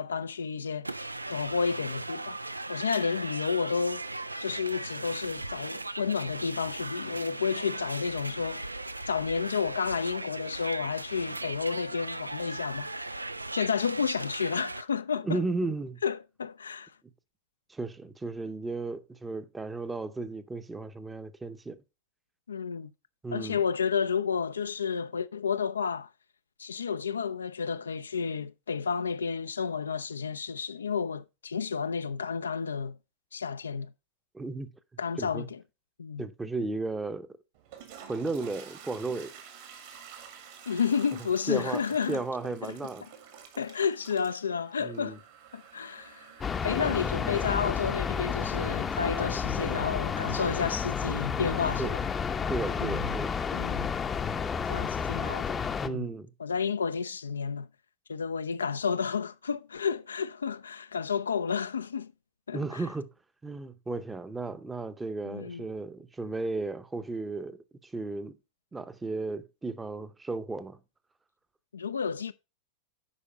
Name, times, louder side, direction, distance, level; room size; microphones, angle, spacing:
voice 1, 0.0-2.4 2.7-4.0 4.4-8.7 9.1-13.3 13.5-15.4 16.0-16.9 22.5-22.9 23.3-26.1 26.6-33.0 33.3-33.9 35.0-35.6 36.0-36.2 40.7-42.2 42.6-42.8 43.6-45.2 45.5-46.3 46.6-52.1 52.8-53.2 53.5-53.9 54.7-55.6 55.9-56.1 56.4-57.7 58.1-62.1 62.5-62.8 65.3-65.7 71.7-72.3, left 6 dB, 70° left, 0.4 m, -31 dB
sound 1, 0.8-14.8, right 2 dB, 85° right, 0.3 m, -38 dB
voice 2, 15.2-16.0 17.7-21.8 23.2-23.6 34.3-34.7 35.2-35.5 36.2-37.3 38.1-39.3 41.5-43.0 44.8-45.2 46.7-46.9 51.8-51.9 52.5-53.3 55.8-56.3 62.5-63.1 63.4-68.4 68.7-70.8, right 3 dB, 10° right, 0.7 m, -34 dB
Toilet flush, 37.5-54.3, right 7 dB, 55° right, 2.0 m, -51 dB
sound 2, 46.4-55.9, left 6 dB, 20° left, 0.6 m, -31 dB
8.4 x 5.2 x 5.0 m
figure-of-eight pair, 90°, 0 cm